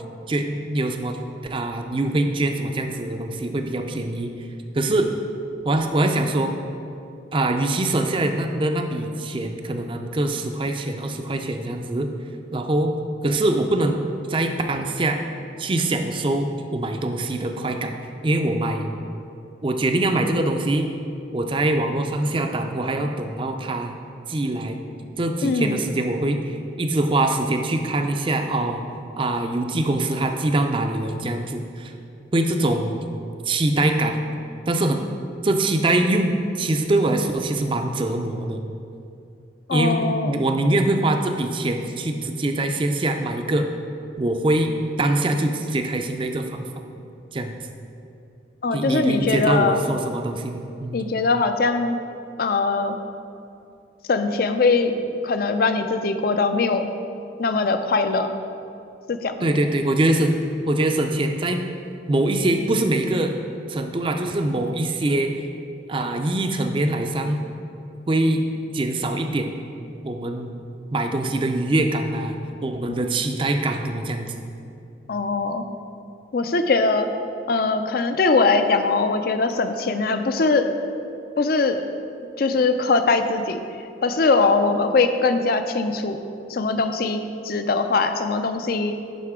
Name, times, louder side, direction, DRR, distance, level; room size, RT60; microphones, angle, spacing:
voice 1, 0.3-4.3 4.7-5.1 5.6-6.5 7.3-12.1 12.5-12.9 13.2-14.0 14.3-15.2 15.6-18.0 18.2-18.9 19.6-20.9 21.3-24.0 24.3-24.8 25.2-28.8 29.2-31.9 32.3-33.0 33.4-34.2 34.7-35.0 35.4-38.6 39.7-40.0 40.2-43.7 44.2-44.7 45.0-46.7 47.3-47.5 48.7-51.0 59.4-60.3 60.7-61.6 62.1-63.3 63.7-65.3 65.9-67.4 68.1-68.4 68.7-69.5 70.0-70.5 70.9-74.3, right 2 dB, 30° right, 5 dB, 0.4 m, -23 dB
voice 2, 25.4-25.7 39.7-40.4 48.6-49.8 50.9-51.9 52.4-53.0 54.1-56.9 57.4-58.3 59.1-59.5 75.1-75.6 76.3-77.1 77.5-80.8 81.4-81.8 82.4-83.6 84.0-86.2 86.5-88.9, left 3 dB, 50° left, 8 dB, 0.4 m, -21 dB
9.2 x 5.8 x 3.6 m, 2.6 s
head